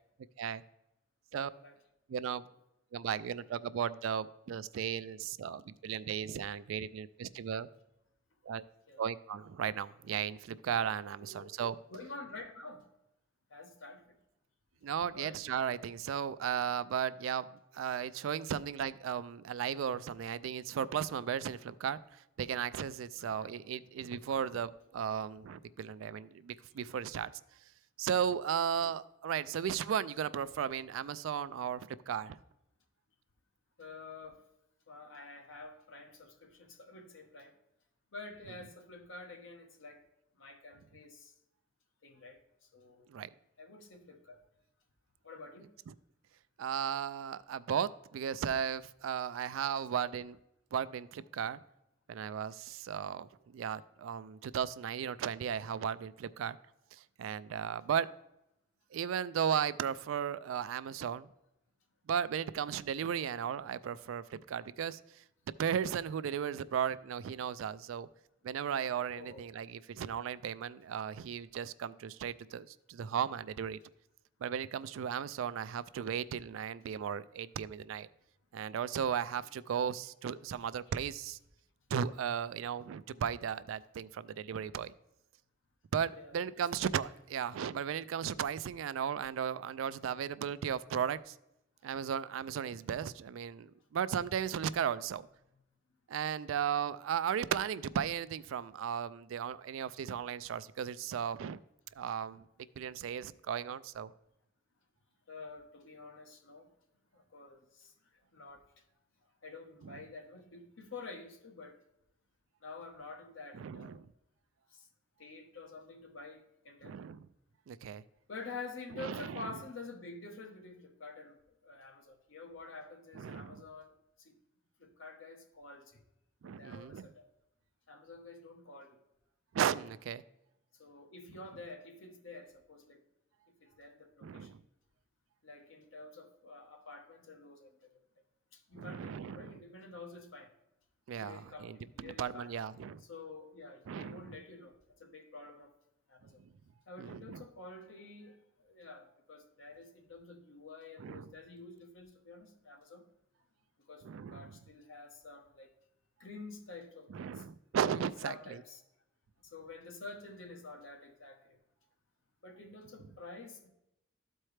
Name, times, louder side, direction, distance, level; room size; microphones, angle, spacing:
voice 1, 1.3-1.8 8.9-9.0 11.2-11.5 11.9-12.9 13.5-14.2 15.1-15.4 23.2-23.5 33.8-34.4 34.9-37.6 38.1-40.0 40.4-41.3 42.0-43.1 43.6-44.4 45.2-45.7 62.4-62.5 69.2-69.5 86.1-86.7 105.3-106.7 107.1-107.9 108.3-108.6 109.4-111.8 112.6-114.0 114.7-114.9 115.2-117.0 118.3-124.4 124.8-125.9 126.4-127.3 127.9-129.0 130.8-133.0 133.6-134.5 135.4-137.8 138.5-140.5 141.2-142.5 143.0-145.7 146.1-146.4 146.9-153.0 153.9-155.7 156.2-157.5 158.2-158.8 159.4-161.6 162.4-163.7, left 3 dB, 75° left, 1.0 m, -49 dB
voice 2, 2.1-2.4 2.9-7.7 8.5-8.6 9.0-11.8 14.8-17.5 17.7-27.3 28.0-32.4 43.1-43.3 46.6-50.4 50.7-51.6 52.1-56.6 56.9-58.1 58.9-61.3 62.1-65.0 65.6-68.1 68.4-73.8 74.4-78.1 78.5-81.4 81.9-84.9 85.9-91.3 91.8-95.3 96.1-101.6 102.0-102.4 102.8-104.1 109.8-110.0 113.5-114.1 116.8-117.3 117.7-118.0 119.0-119.5 123.2-123.6 126.4-127.1 129.5-130.2 134.2-134.6 138.7-139.6 141.1-143.0 143.9-144.4 147.0-147.4 151.0-151.3 154.0-154.5 157.1-158.6, right 8 dB, 85° right, 0.3 m, -35 dB
13.0 x 4.4 x 3.2 m
head